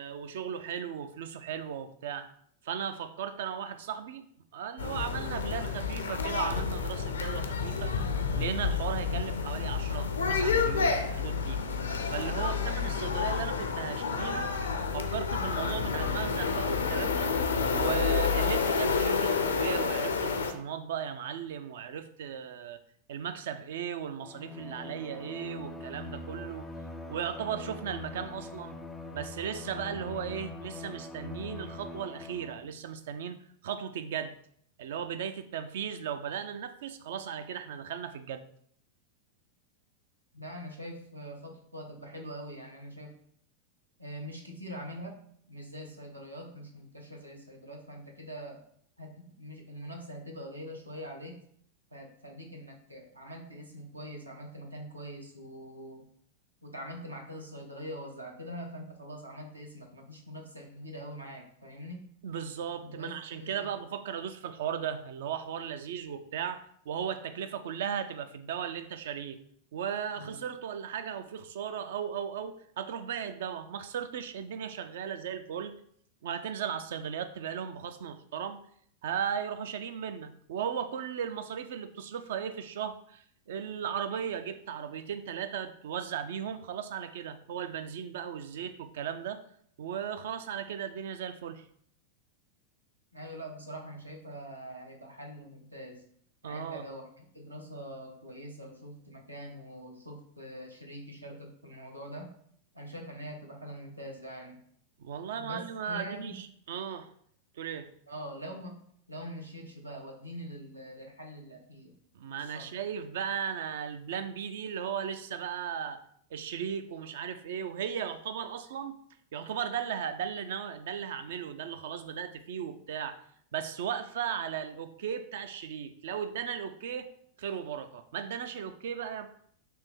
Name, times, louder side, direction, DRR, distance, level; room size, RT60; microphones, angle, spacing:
voice 1, 0.0-2.3 2.6-4.3 4.5-8.0 8.4-11.6 12.1-14.5 14.9-17.3 17.7-22.8 23.1-26.7 27.1-28.8 29.1-33.4 33.6-34.3 34.8-38.4 62.2-69.4 69.7-75.7 76.2-78.6 79.0-89.4 89.8-91.6 96.4-96.9 105.0-107.1 107.6-107.9 112.2-116.0 116.3-119.0 119.3-123.2 123.5-127.1 127.4-129.3, right 8 dB, 55° right, 10 dB, 0.4 m, -36 dB
sound 1, 4.8-20.5, left 5 dB, 70° left, 0.4 m, -29 dB
Bowed string instrument, 24.2-32.8, left 3 dB, 5° left, 0.4 m, -43 dB
voice 2, 40.3-43.1 44.0-45.2 45.5-48.6 49.0-51.4 51.9-56.1 56.6-62.1 62.8-63.8 70.2-70.4 93.1-96.0 96.4-102.3 102.7-104.6 105.4-106.4 108.1-108.8 109.1-111.9 112.3-112.7, equal, 85° right, 1 dB, 0.8 m, -44 dB
3.4 x 2.6 x 4.3 m, 0.63 s
figure-of-eight pair, 90°, 0 cm